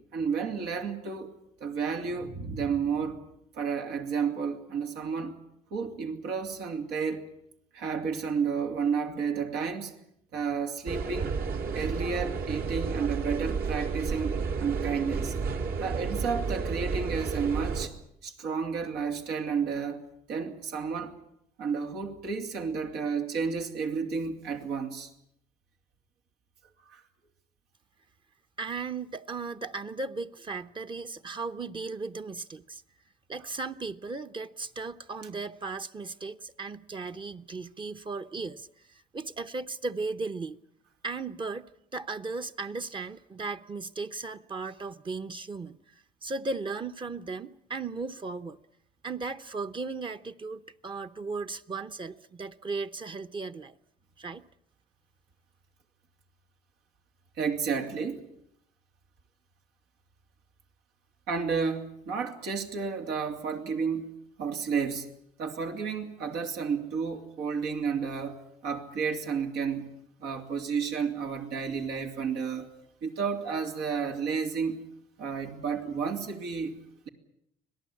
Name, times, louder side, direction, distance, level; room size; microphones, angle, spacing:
voice 1, 0.1-1.3 1.6-3.2 3.5-5.4 5.7-7.3 7.7-10.0 10.3-11.3 11.7-15.4 15.8-17.9 18.2-21.1 21.6-25.1 26.8-27.0 57.4-58.2 61.3-64.1 64.4-65.1 65.4-68.4 68.6-69.9 70.2-72.7 73.0-74.8 75.2-76.8, right 6 dB, 90° right, 3.0 m, -31 dB
sound 1, 10.9-17.9, right 5 dB, 65° right, 2.5 m, -31 dB
voice 2, 28.6-32.8 33.3-40.6 41.0-41.7 41.9-45.8 46.2-48.6 49.0-53.7 54.2-54.4, right 3 dB, 30° right, 0.9 m, -36 dB
25.5 x 17.5 x 8.6 m
cardioid pair, 100°, 16 cm